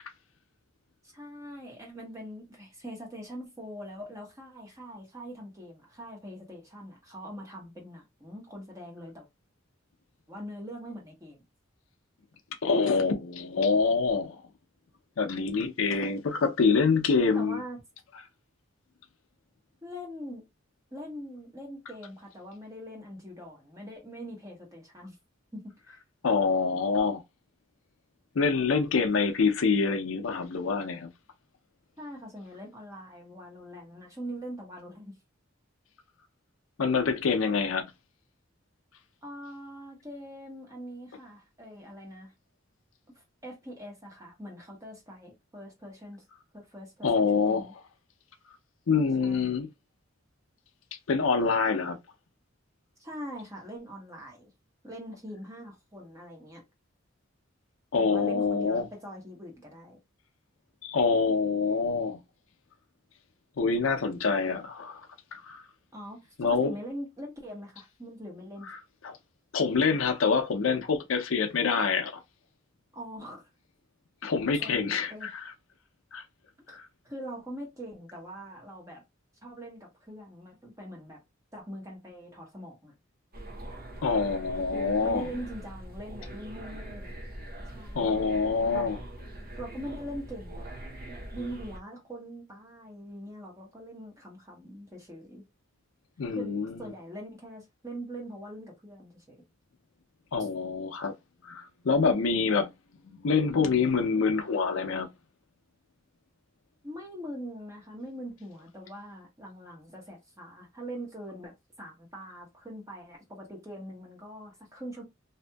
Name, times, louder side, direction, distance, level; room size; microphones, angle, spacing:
voice 1, 1.1-9.3 10.3-11.4 17.3-17.8 19.8-20.4 20.9-25.2 25.5-26.0 32.0-35.2 39.2-42.3 43.1-46.2 46.5-47.7 49.2-49.6 53.0-54.5 54.8-56.6 57.9-60.0 65.9-68.7 72.9-73.5 74.6-75.3 76.7-76.8 77.0-79.0 79.4-81.2 81.5-82.9 84.7-87.1 87.7-88.3 88.7-89.0 89.6-90.6 91.1-95.5 96.3-99.4 100.4-100.5 106.8-115.0, equal, 15° right, 1.1 m, -42 dB
voice 2, 12.6-14.4 15.2-17.6 26.2-27.2 28.4-31.1 36.8-37.9 47.0-47.7 48.9-49.7 51.1-52.0 57.9-58.9 60.8-62.2 63.6-65.0 65.3-65.6 66.4-66.7 69.0-69.2 69.5-72.1 74.2-75.5 76.1-76.2 76.7-76.9 84.0-85.3 87.9-89.0 96.2-96.7 100.3-101.1 101.4-102.7 103.2-105.1, left 5 dB, 85° left, 0.5 m, -26 dB
sound 1, 83.3-91.8, right 1 dB, 50° right, 0.7 m, -42 dB
2.7 x 2.6 x 2.2 m
head